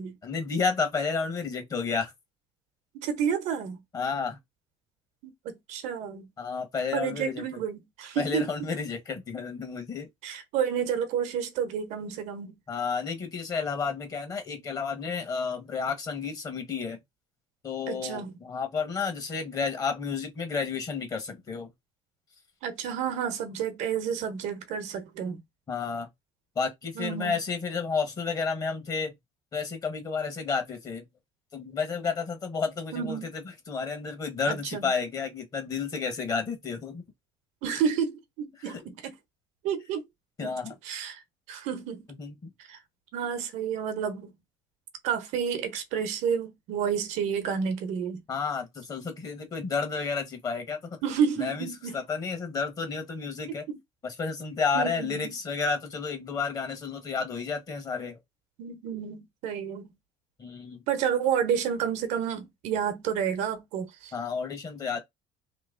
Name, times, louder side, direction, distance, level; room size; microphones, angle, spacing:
voice 1, 0.2-2.1 3.9-4.4 6.4-7.4 8.2-10.1 12.7-17.0 17.6-21.7 25.7-26.1 26.5-29.1 29.5-31.0 31.5-33.4 33.7-37.0 38.6-38.8 40.4-40.7 42.2-42.3 48.3-51.0 51.4-51.7 51.9-53.6 54.0-58.2 60.4-60.8 64.1-65.0, left 5 dB, 30° left, 1.4 m, -31 dB
voice 2, 2.9-3.8 5.2-6.3 6.9-8.7 10.2-12.6 17.9-18.4 22.6-25.4 26.9-27.3 32.9-33.3 34.5-34.9 37.6-39.1 39.6-40.0 40.4-40.6 40.8-41.2 41.5-42.0 42.7-42.8 43.1-44.3 45.0-48.2 51.0-52.0 53.7-53.8 54.7-55.3 58.6-59.9 60.9-64.1, right 7 dB, 70° right, 1.0 m, -30 dB
3.1 x 3.0 x 3.7 m
cardioid pair, 150°, 12 cm